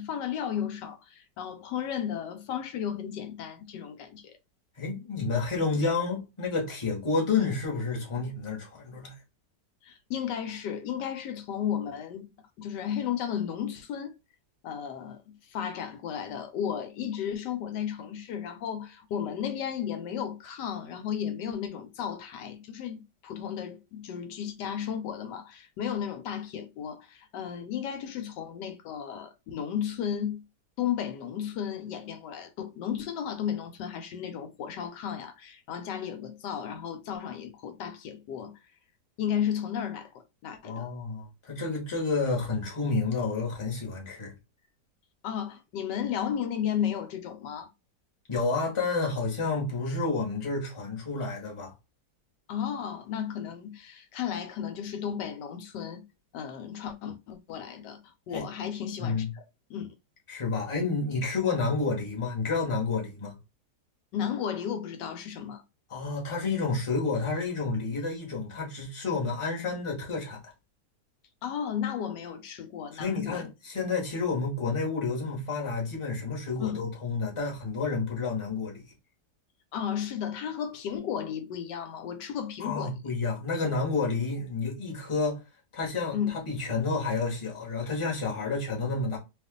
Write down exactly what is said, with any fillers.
放的料又少，然后烹饪的方式又很简单，这种感觉。哎，你们黑龙江那个铁锅炖是不是从你们那儿传出来？应该是应该是从我们就是黑龙江的农村呃发展过来的。我一直生活在城市，然后我们那边也没有炕，然后也没有那种灶台，就是普通的就是居家生活的嘛，没有那种大铁锅。嗯、应该就是从那个农村。东北农村演变过来的，东农村的话，东北农村还是那种火烧炕呀，然后家里有个灶，然后灶上有一口大铁锅，应该是从那儿来过来的。哦，它这个这个很出名的，我又很喜欢吃。啊，你们辽宁那边没有这种吗？有啊，但好像不是我们这儿传出来的吧？哦，那可能看来可能就是东北农村嗯传播过来的，我哎，还挺喜欢吃嗯，的。嗯，是吧？哎，你你吃过南果梨吗？你知道南果梨吗？南果梨我不知道是什么。哦，它是一种水果，它是一种梨的一种，它只是我们鞍山的特产。哦，那我没有吃过所以你看，南果梨。现在其实我们国内物流这么发达，基本什么水果都嗯。通的，但很多人不知道南果梨。啊，是的，它和苹果梨不一样吗？我吃过苹果哦，不梨。一样，那个南果梨，你就一颗，它像它嗯。比拳头还要小，然后它像小孩儿的拳头那么大。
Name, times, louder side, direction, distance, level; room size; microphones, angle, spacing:
voice 1, 0.0-4.4 9.8-12.3 12.6-14.1 14.6-30.4 30.8-38.5 39.2-40.9 45.2-47.7 52.5-56.0 56.3-58.0 58.3-59.2 59.7-59.9 64.1-65.6 71.4-73.4 76.6-76.8 79.7-83.0 86.1-86.3, left 9 dB, 85° left, 1.2 m, -34 dB
voice 2, 4.8-9.1 40.6-44.3 48.3-51.7 58.3-58.5 59.0-59.3 60.3-63.3 65.9-70.5 72.9-78.8 82.6-85.4 85.7-86.2 86.5-89.2, left 4 dB, 20° left, 1.0 m, -30 dB
2.8 x 2.4 x 3.7 m
omnidirectional pair, 1.9 m